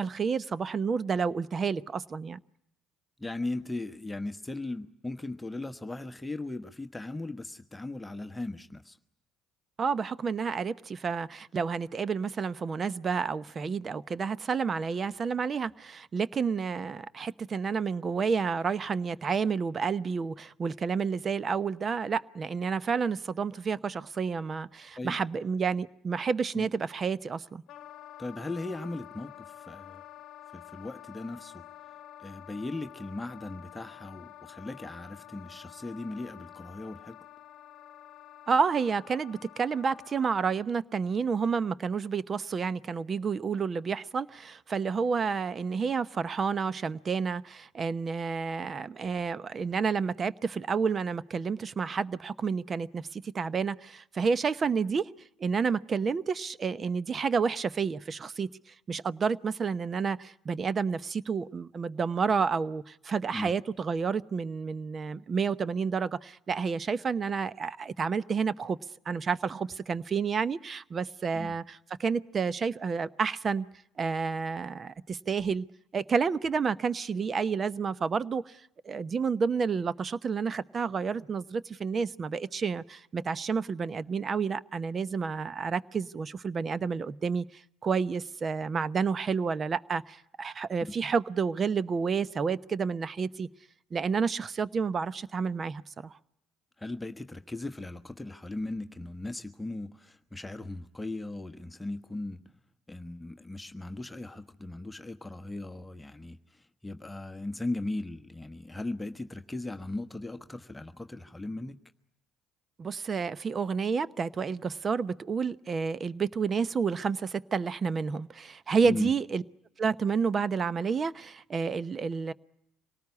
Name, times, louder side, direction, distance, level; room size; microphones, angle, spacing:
voice 1, 0.0-2.4 9.8-27.6 38.5-55.1 55.4-58.5 58.9-68.8 69.1-73.7 74.0-75.7 75.9-93.5 93.9-96.2 112.8-119.4 119.8-122.3, right 5 dB, 40° right, 0.9 m, -30 dB
voice 2, 3.2-9.0 25.0-25.2 26.5-26.7 28.2-30.0 30.5-31.6 32.2-37.2 63.3-63.5 71.3-71.6 96.8-102.5 102.9-111.8 118.8-119.1, left 2 dB, 10° left, 1.2 m, -38 dB
Wind instrument woodwind instrument, 27.7-40.6, left 12 dB, 60° left, 1.0 m, -49 dB
26.0 x 18.5 x 9.6 m
hypercardioid pair, 70°, 0 cm